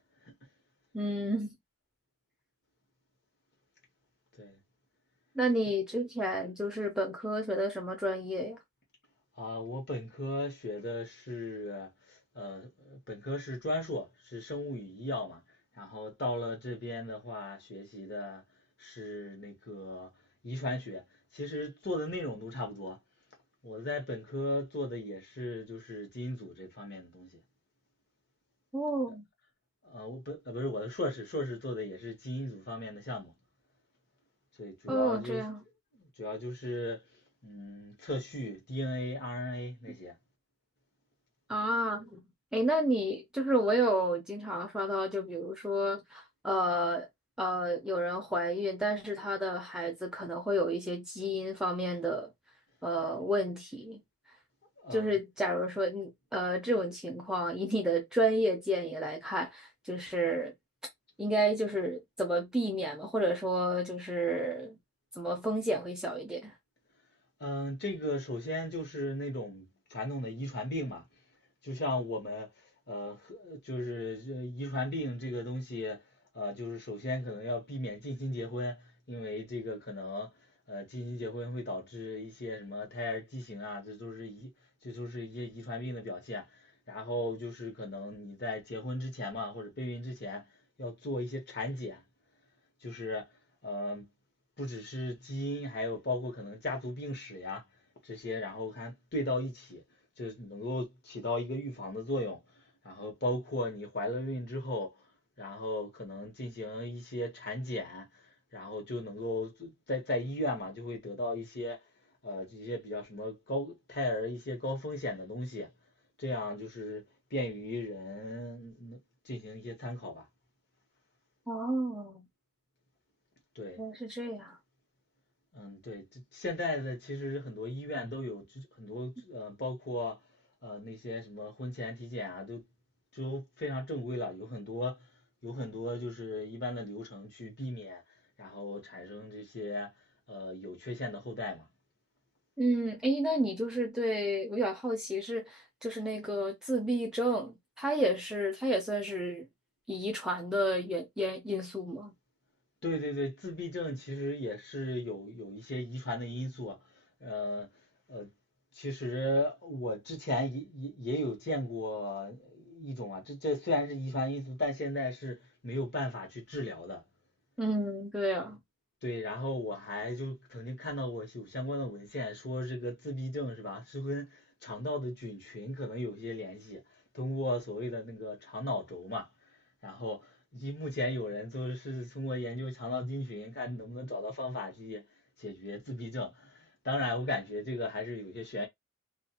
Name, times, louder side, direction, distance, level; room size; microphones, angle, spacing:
voice 1, 0.9-1.6 5.3-8.6 28.7-29.2 34.9-35.6 41.5-42.2 42.5-47.1 47.4-52.3 52.8-54.0 54.9-60.5 61.2-64.8 65.2-66.5 121.5-122.2 123.8-124.6 142.6-149.5 149.9-152.1 167.6-168.6, right 1 dB, 5° right, 0.5 m, -31 dB
voice 2, 9.4-15.4 15.7-18.4 18.8-20.1 20.4-21.0 21.3-23.0 23.6-27.4 29.8-33.3 34.6-35.4 35.9-37.0 37.4-40.1 54.8-55.2 67.4-71.0 71.6-72.5 72.9-76.0 76.3-80.3 80.7-84.5 84.8-86.4 86.9-90.5 90.8-92.0 92.8-93.3 93.6-94.1 94.6-97.6 98.0-99.8 100.2-102.4 102.8-104.9 105.4-108.1 108.5-111.8 112.2-115.7 116.2-119.0 119.2-120.2 123.5-123.8 125.5-130.2 130.6-132.7 133.1-135.0 135.4-138.0 138.4-139.9 140.3-141.7 152.8-156.8 157.2-157.7 158.1-158.3 158.7-167.0 169.0-176.8 177.1-179.3 179.8-185.1 185.4-188.7, left 1 dB, 50° left, 1.1 m, -36 dB
2.4 x 2.3 x 2.8 m
head